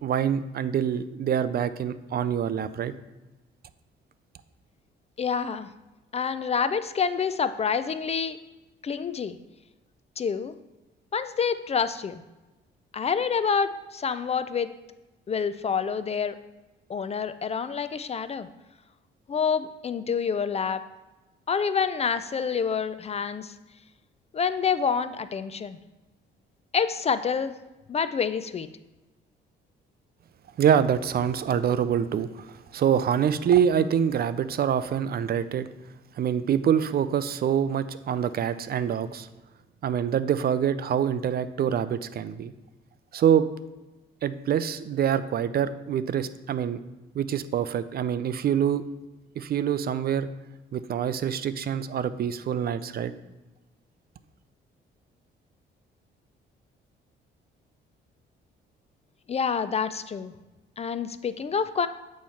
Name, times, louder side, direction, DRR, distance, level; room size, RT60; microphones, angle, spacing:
voice 1, 0.0-2.9 30.6-35.7 36.2-39.3 39.8-42.5 43.1-43.5 44.2-46.8 47.1-48.8 49.4-50.3 50.7-53.1, right 8 dB, 50° right, 13 dB, 0.4 m, -25 dB
voice 2, 5.2-5.7 6.1-8.4 8.8-9.4 10.2-10.5 11.1-12.2 12.9-14.7 15.3-16.4 16.9-18.5 19.3-20.8 21.5-23.5 24.3-25.8 26.7-27.6 27.9-28.7 59.3-60.3 60.8-61.9, left 6 dB, 30° left, 12 dB, 0.4 m, -27 dB
8.6 x 3.1 x 5.6 m, 1.1 s
cardioid pair, 90°, 20 cm